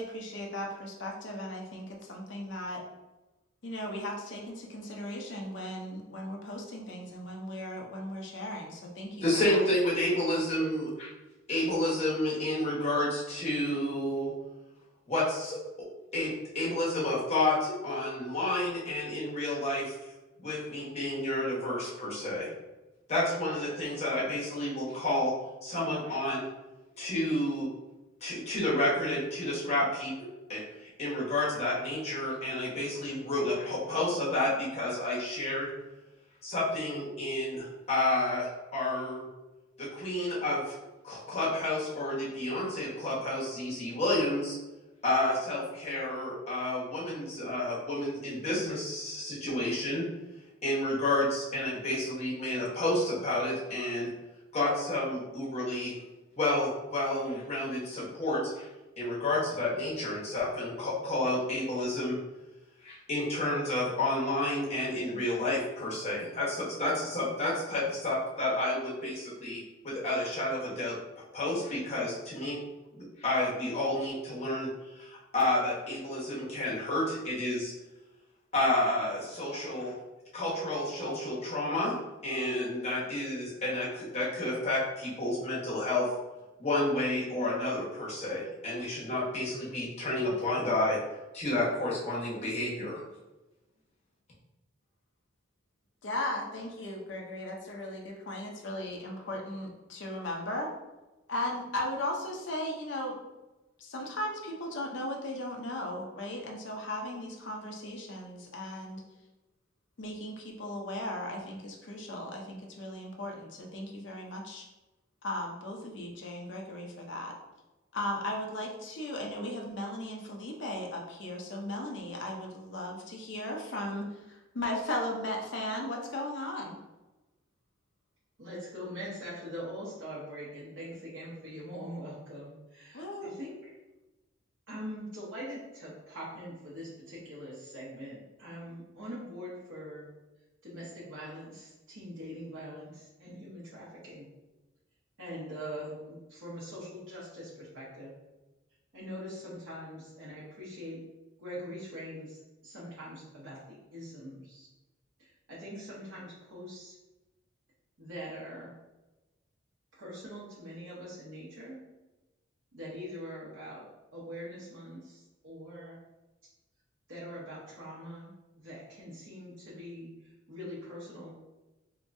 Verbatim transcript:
I appreciate that perspective, and I think it's something that, you know, we have to take into consideration when when we're posting things and when we're when we're sharing. So thank you The for same that. thing with ableism, ableism in regards to what's a, ableism of thought online and in real life with me being neurodiverse per se. That's one of the things that I basically will call someone on to to to the record and to the scrap heap eh, in regards to that nature. And I basically wrote a po- post of that because I shared something in uh, our the queen of Clubhouse, or the Beyonce of Clubhouse, Z Z Williams, uh, self care uh, women's uh, women in business situation in regards, and I basically made a post about it and got some uberly well well rounded support in regards to that nature and stuff, and call, call out ableism in terms of online and in real life per se. That's that's that's the stuff, that's the type of stuff that I would basically, without a shadow of a doubt, post, because to me, I we all need to learn uh, that ableism can hurt. It is uh, social, cultural, social trauma, and that is and that could, that could affect people's mental health one way or another per se. And we should not basically be turning a blind eye to that corresponding behavior. Yeah, thank you, Gregory. That's a really good point. It's really important to remember. And I would also say, you know, sometimes people don't know what they don't know, right? And so having these conversations and making people aware, I think, is crucial. I think it's really important. So thank you very much, um, both of you, Jay and Gregory, for that. Um, I would like to, I know we have Melanie and Felipe up here. So Melanie, I would love to hear from my fellow Met fan. What's going on? Let's go Mets after the All-Star break, and thanks again for your warm welcome. I Woo! think I'm delighted to pop in for this particular segment. I'm on a board for domestic violence, teen dating violence, and human trafficking. And uh, from a social justice perspective, I notice sometimes, and I appreciate Gregory's frames sometimes about the isms. I think sometimes posts that are personal to many of us in nature, that either are about awareness months or that are about trauma, that can seem to be really personal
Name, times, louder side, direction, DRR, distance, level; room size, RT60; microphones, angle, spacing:
voice 1, 0.0-2.8 3.6-9.7 96.0-100.7 101.3-103.2 103.8-109.0 110.0-114.7 115.2-117.3 117.9-126.8 132.9-133.3, left 1 dB, 65° left, 1 dB, 0.7 m, -37 dB
voice 2, 9.2-11.1 11.5-14.3 15.1-15.6 16.1-20.0 20.4-22.5 23.1-25.3 25.6-26.5 27.0-27.7 28.2-30.1 30.5-35.7 36.4-39.3 39.8-40.7 41.0-44.6 45.0-50.0 50.6-54.1 54.5-56.0 56.4-58.7 59.0-62.2 62.8-71.0 71.3-72.6 72.9-77.7 78.5-80.0 80.3-81.9 82.2-86.1 86.6-91.0 91.3-93.0, left 1 dB, 35° left, -6 dB, 1.1 m, -30 dB
voice 3, 128.4-133.8 134.7-140.1 140.6-144.2 145.2-148.1 148.9-151.0 151.4-154.7 155.2-156.9 158.0-158.7 159.9-161.8 162.7-166.0 167.1-168.3 168.6-171.3, equal, 80° right, -8 dB, 1.0 m, -43 dB
3.5 x 2.9 x 2.6 m, 1.1 s
head